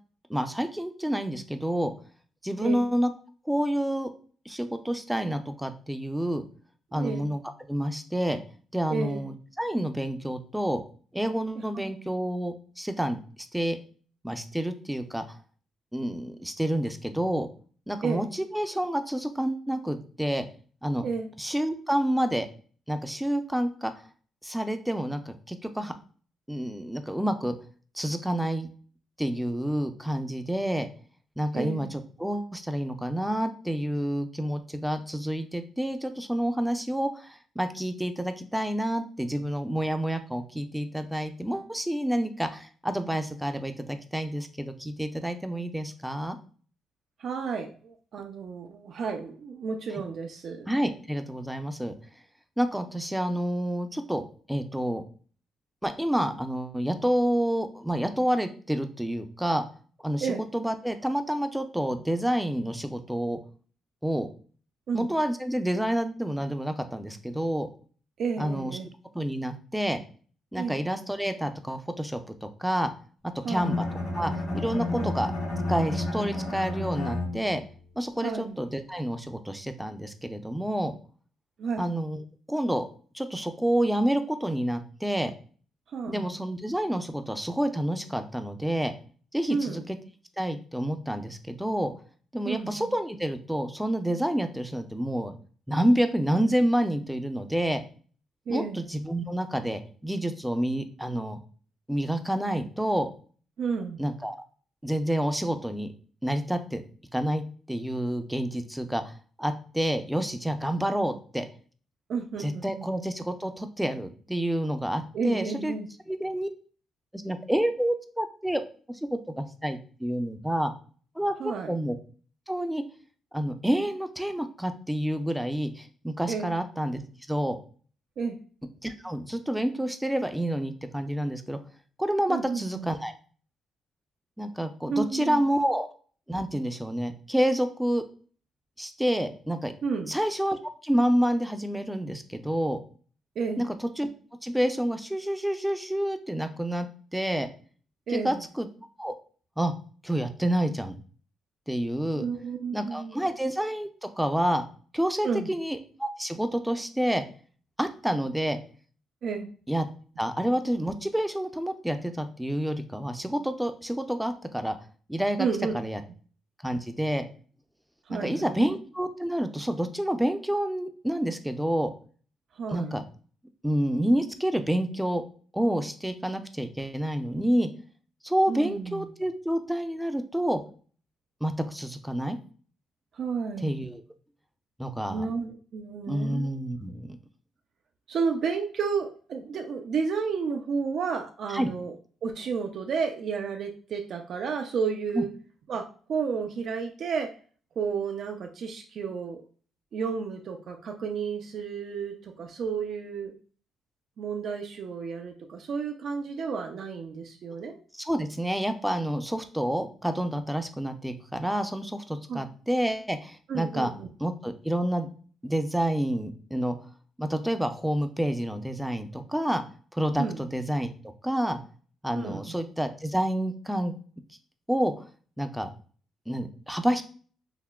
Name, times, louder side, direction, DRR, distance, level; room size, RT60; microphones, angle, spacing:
voice 1, 0.3-1.9 2.4-3.1 3.5-4.1 4.5-6.4 6.9-7.4 7.7-8.4 8.7-10.8 11.1-13.2 13.5-13.8 14.2-15.2 15.9-17.5 17.9-20.5 20.8-21.0 21.4-22.5 22.9-23.9 24.4-25.9 26.5-27.5 28.0-28.7 29.2-30.9 31.4-46.4 50.7-51.9 52.6-54.2 54.5-55.0 55.8-59.6 60.0-63.4 64.0-64.3 64.9-67.7 68.4-68.8 69.1-70.0 70.5-72.9 73.5-73.8 74.1-75.3 75.7-77.6 78.0-80.9 81.8-82.9 83.1-85.3 86.1-88.9 89.3-90.0 90.4-91.9 92.3-95.3 95.7-97.8 98.5-101.4 101.9-103.1 104.0-104.4 104.8-105.9 106.2-106.8 107.1-107.4 107.7-111.5 112.4-115.7 116.1-116.5 117.1-118.6 119.1-120.7 121.2-121.9 122.5-122.8 123.3-127.0 127.3-127.6 128.8-131.6 132.0-133.1 134.4-135.9 136.3-138.0 138.8-139.7 140.1-142.8 143.6-144.1 144.4-146.9 147.1-147.5 148.1-148.7 149.0-149.1 149.6-149.7 150.0-151.0 151.7-152.3 152.7-154.6 154.9-157.2 157.8-158.6 159.7-159.9 160.2-164.8 165.1-165.5 165.7-166.0 166.6-167.2 168.1-171.9 172.7-173.0 173.6-175.2 175.5-177.7 178.2-180.6 181.4-182.4 183.6-184.0 184.8-185.3 186.1-187.2 191.5-191.7 195.1-195.2 207.9-213.9 214.2-215.1 215.4-216.8 217.2-219.6 219.9-220.9 221.2-221.6 222.0-224.0 224.7-224.9 225.4-225.7 226.3-227.0, right 1 dB, 5° right, 8 dB, 0.5 m, -28 dB
voice 2, 6.9-7.3 8.9-9.3 11.6-11.9 18.0-18.2 21.0-21.3 31.5-31.9 47.2-50.7 60.2-60.4 64.9-65.1 68.2-68.9 70.6-70.8 73.4-73.7 74.9-75.1 78.2-78.6 81.6-81.9 85.9-86.3 89.5-89.8 92.4-92.9 98.5-98.9 103.6-104.0 112.1-112.9 115.1-115.9 121.4-121.7 126.3-126.5 128.2-128.4 132.3-132.9 134.9-135.4 139.8-140.1 143.4-143.6 148.1-148.4 152.1-153.3 155.2-155.5 159.2-159.5 165.4-165.7 168.1-168.5 172.5-172.9 178.5-179.1 183.1-183.7 185.1-186.5 188.1-191.9 192.2-195.3 195.7-197.3 197.8-199.4 199.9-203.3 204.2-207.8 212.3-212.4 213.5-214.1 220.2-220.4 222.1-222.5, right 5 dB, 60° right, 3 dB, 0.4 m, -31 dB
Bowed string instrument, 73.5-77.8, left 2 dB, 60° left, 1.6 m, -31 dB
5.7 x 2.0 x 2.3 m, 0.42 s
cardioid pair, 90°, 0 cm